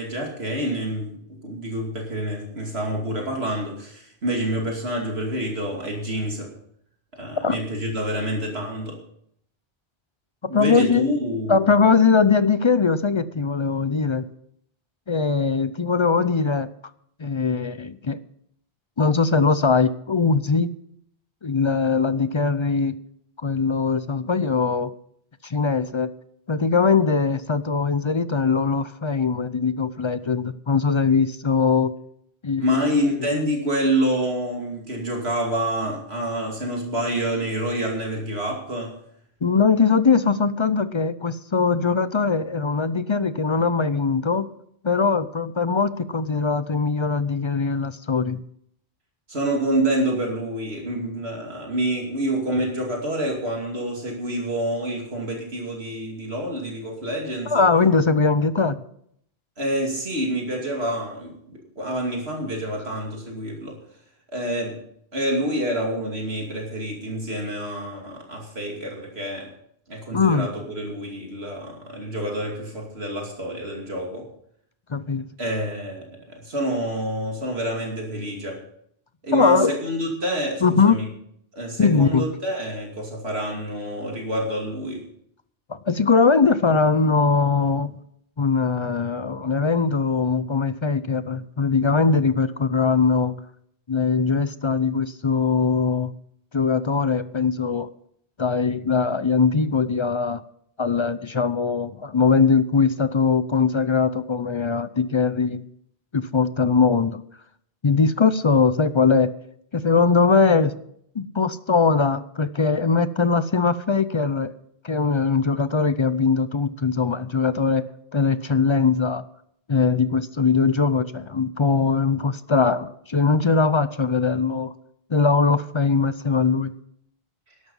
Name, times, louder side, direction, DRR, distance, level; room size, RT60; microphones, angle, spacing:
voice 1, 0.0-6.5 7.2-9.0 10.5-11.7 32.6-39.0 49.3-57.6 59.6-63.7 64.3-64.8 65.1-69.5 69.9-74.2 75.4-76.1 76.4-78.6 79.2-81.0 81.5-85.0, right 1 dB, 75° right, 0 dB, 2.9 m, -27 dB
voice 2, 10.4-11.1 11.5-14.3 15.1-16.7 17.2-18.2 19.0-20.7 21.4-23.0 23.4-24.9 25.4-26.1 26.5-31.9 32.4-32.8 39.4-44.5 44.8-48.4 57.5-58.8 70.1-70.5 74.9-75.3 79.3-79.7 80.6-81.0 81.8-82.3 85.7-87.9 88.4-93.4 93.9-96.1 96.5-97.9 98.4-100.4 100.8-105.6 106.1-107.2 107.8-109.3 109.7-110.7 111.1-114.5 114.8-117.8 118.1-119.2 119.7-124.7 125.1-126.7, left 5 dB, 35° left, 14 dB, 0.5 m, -21 dB
12.0 x 12.0 x 5.5 m, 0.70 s
omnidirectional pair, 1.1 m